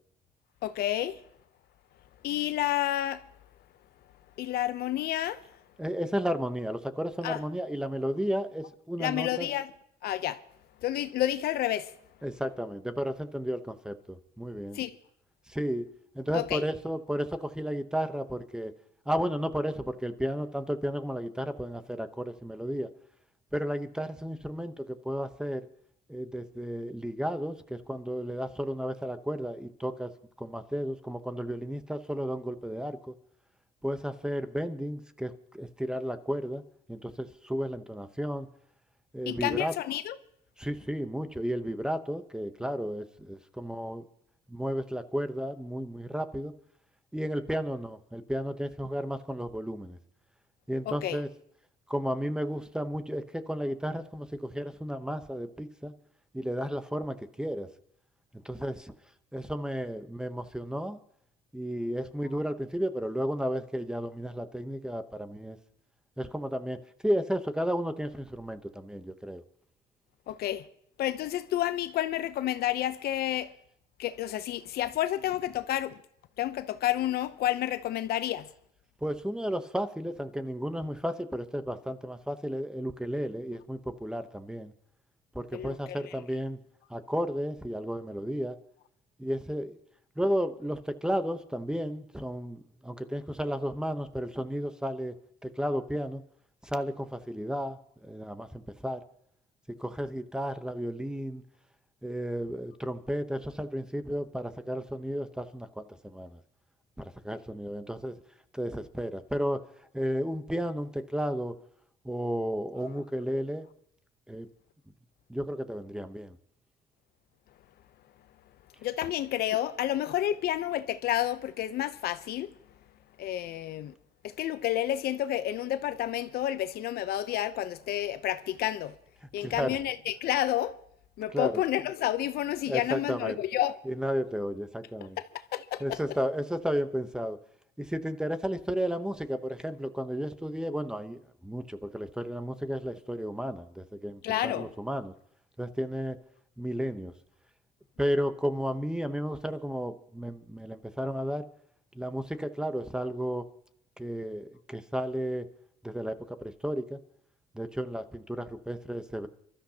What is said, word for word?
¿Ok? Y la, y la armonía, E- Esa es la armonía, los acordes son la ah, armonía y la melodía es una la nota. melodía, ah, ya. Entonces lo lo dije al revés. Exactamente, pero se entendió el concepto. Muy bien. Sí, Sí, entonces ok. por eso, por eso cogí la guitarra, porque... Ah, bueno, no por eso, porque el piano, tanto el piano como la guitarra pueden hacer acordes y melodías. Pero la guitarra es un instrumento que puedo hacer eh, desde ligados, que es cuando le das solo una vez a la cuerda y tocas con más dedos, como cuando el violinista solo da un golpe de arco. Puedes hacer bendings, que es estirar la cuerda, y entonces subes la entonación. Eh, ¿Y cambia el Vibrato, sonido? sí, sí, mucho. Y el vibrato, que claro, es, es como mueves la cuerda muy, muy rápido. Y en el piano no. El piano tienes que jugar más con los volúmenes. Y Ok. entonces, como a mí me gusta mucho, es que con la guitarra es como si cogieras una masa de pizza y le das la forma que quieras. Entonces, eso me, me emocionó y es muy dura al principio, pero luego una vez que ya dominas la técnica, para mí es, es como también, sí, es eso, cada uno tiene su instrumento también, yo creo. Ok. Pero entonces tú a mí, ¿cuál me recomendarías que, que o sea, si, si a fuerza tengo que tocar, tengo que tocar uno, ¿cuál me recomendarías? Pues uno de los fáciles, aunque ninguno es muy fácil, pero este es bastante más fácil, es el ukelele y es muy popular también, porque El puedes hacer ukelele. también acordes y algo de melodía. Y ese, luego los teclados también son, aunque tienes que usar las dos manos, pero el sonido sale, teclado o piano, sale con facilidad, eh, nada más empezar. Si coges guitarra, violín, eh, trompeta, eso es al principio, para sacar el sonido estás unas cuantas semanas para sacar el sonido, entonces te desesperas. Pero eh, un piano, un teclado o, o un ukelele, eh, yo creo que te vendrían bien. Yo también creo, a lo mejor el piano o el teclado, porque es más fácil. eh, es que el ukelele siento que en un departamento el vecino me va a odiar cuando esté practicando. Y en cambio Claro, en el teclado me puedo claro, poner los audífonos y ya nada más lo oigo exactamente. yo. Y nadie te oye, exactamente. Eso está, eso está bien pensado. Y si te interesa la historia de la música, por ejemplo, cuando yo estudié, bueno, hay mucho, porque la historia de la música es la historia humana, desde que empezaron Claro. los humanos. Entonces tiene milenios. Pero como a mí, a mí me gustaron como me, me la empezaron a dar, la música, claro, es algo que, que sale desde la época prehistórica. De hecho, en las pinturas rupestres se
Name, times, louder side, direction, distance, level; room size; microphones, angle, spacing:
voice 1, 0.6-1.2 2.2-3.2 4.4-5.4 7.2-7.4 9.0-9.7 10.0-10.4 10.8-11.9 14.7-15.0 16.3-16.6 39.3-40.2 50.9-51.2 70.3-70.7 71.0-73.5 74.0-76.0 76.4-78.5 85.5-86.1 118.8-122.5 123.2-123.9 124.2-129.0 129.3-130.7 131.2-133.8 135.5-136.0 144.2-144.7, left 13 dB, 65° left, 0.7 m, -30 dB
voice 2, 5.8-9.5 12.2-14.8 15.5-15.9 16.1-18.7 19.1-22.9 23.5-25.7 26.1-30.1 30.4-33.1 33.8-36.6 36.9-38.5 39.1-39.7 40.6-44.0 44.5-46.5 47.1-50.0 50.7-51.3 51.9-55.9 56.3-57.7 58.3-58.9 59.3-61.0 61.5-65.6 66.2-69.4 79.0-84.7 85.3-86.6 86.9-88.6 89.2-89.8 90.2-95.1 95.4-96.2 96.6-99.0 99.8-101.4 102.0-106.4 107.0-108.2 108.5-109.6 109.9-111.6 112.0-113.7 114.3-114.5 115.3-116.4 129.4-129.8 131.3-131.6 132.7-133.4 133.8-135.2 135.8-137.4 137.8-145.1 145.6-146.2 146.6-147.1 148.0-151.5 151.9-153.4 154.0-155.5 155.8-157.0 157.5-159.3, equal, 5° right, 0.9 m, -33 dB
25.5 x 13.0 x 2.9 m
cardioid pair, 110°, 17 cm